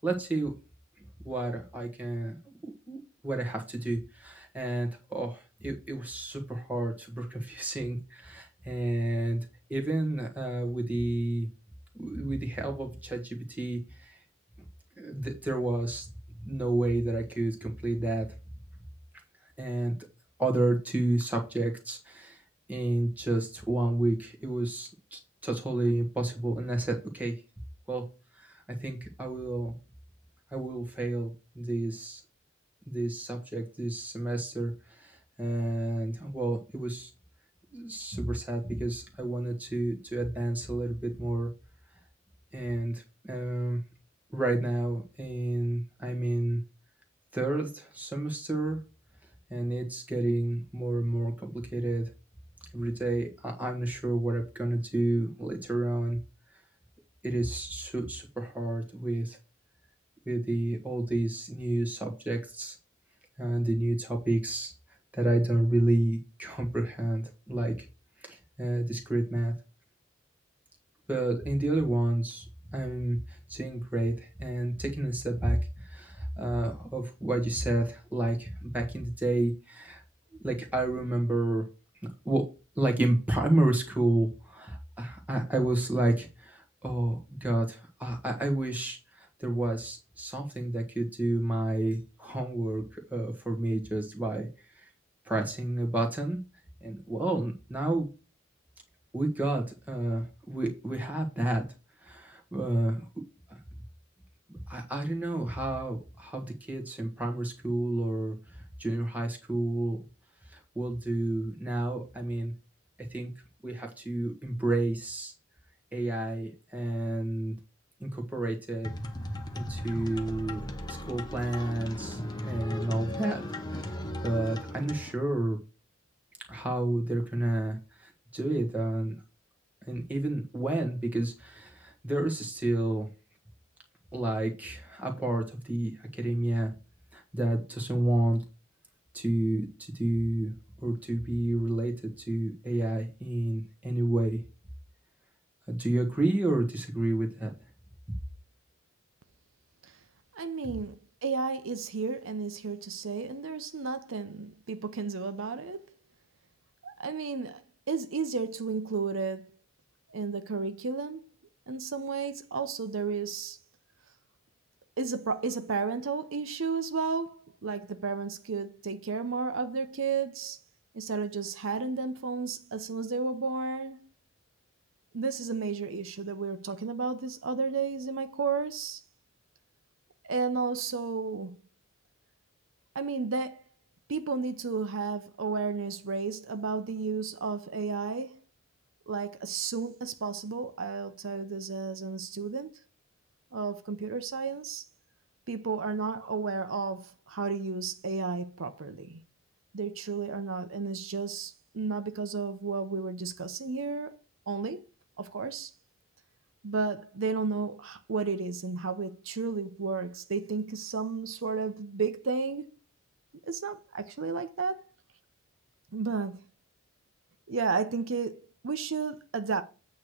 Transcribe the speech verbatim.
let's see what I can, what I have to do. And oh, it, it was super hard, super confusing. And even uh, with the with the help of ChatGPT, th- there was no way that I could complete that. And other two subjects in just one week, it was t- totally impossible. And I said, okay, well, I think I will I will fail this this subject this semester. And well, it was super sad because I wanted to to advance a little bit more. And um, right now in I'm in third semester, and it's getting more and more complicated every day. I- I'm not sure what I'm gonna do later on. It is su- super hard with with the all these new subjects and the new topics that I don't really comprehend, like uh, discrete math. But in the other ones, I'm doing great. And taking a step back uh, of what you said, like back in the day, like I remember, well, like in primary school, I, I was like, oh God, I, I I wish there was something that could do my homework uh, for me just by pressing a button. And well, now we got, uh, we, we have that. Uh, I, I don't know how, how the kids in primary school or junior high school will do now. I mean, I think we have to embrace A I and incorporate it into school plans and all that. But I'm not sure how they're gonna do it, and, and even when, because there is still like a part of the academia that doesn't want to to do or to be related to A I in any way. Uh, do you agree or disagree with that? I mean, A I is here and is here to stay, and there's nothing people can do about it. I mean, it's easier to include it in the curriculum in some ways. Also, there is is a pro- is a parental issue as well. Like the parents could take care more of their kids instead of just handing them phones as soon as they were born. This is a major issue that we were talking about these other days in my course. And also, I mean that people need to have awareness raised about the use of A I like as soon as possible. I'll tell you this as a student of computer science. People are not aware of how to use A I properly. They truly are not, and it's just not because of what we were discussing here only, of course, but they don't know h- what it is and how it truly works. They think it's some sort of big thing. It's not actually like that. But yeah, I think it we should adapt.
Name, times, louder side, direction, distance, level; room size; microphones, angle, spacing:
voice 1, 0.0-0.5 1.2-9.4 9.7-11.5 11.9-14.2 15.0-16.1 16.4-18.3 19.6-19.9 20.4-22.4 22.7-27.3 27.9-28.0 28.3-29.7 30.5-32.2 32.9-37.1 37.7-41.5 42.5-43.8 44.3-46.6 47.3-48.8 49.5-52.1 52.7-56.2 57.2-59.4 60.3-62.7 63.4-64.7 65.1-67.7 68.2-69.5 71.1-72.4 72.7-80.0 80.4-81.6 82.2-82.4 82.7-94.5 94.7-94.9 95.2-96.4 96.8-98.1 99.1-101.6 102.0-103.2 104.5-108.4 108.8-110.0 110.5-112.5 113.1-113.3 113.6-115.3 115.9-117.5 118.0-118.9 119.5-123.4 123.7-123.9 124.2-125.6 126.5-129.1 129.9-133.1 134.1-136.7 137.1-138.4 139.1-140.5 140.8-144.4 145.7-147.5, right 1 dB, 10° right, 1.5 m, -30 dB
sound 1, 118.8-125.1, left 1 dB, 20° left, 0.9 m, -37 dB
voice 2, 150.3-155.9 156.8-159.5 160.1-161.2 161.7-163.6 165.0-170.6 170.9-174.1 175.1-179.0 180.2-181.6 182.9-183.6 184.1-188.4 189.1-192.7 193.5-194.8 195.5-199.2 199.7-204.1 204.5-204.8 205.2-205.7 206.6-212.7 213.5-214.8 215.9-216.4 217.5-219.6, right 4 dB, 80° right, 0.7 m, -32 dB
8.5 x 3.1 x 6.4 m
head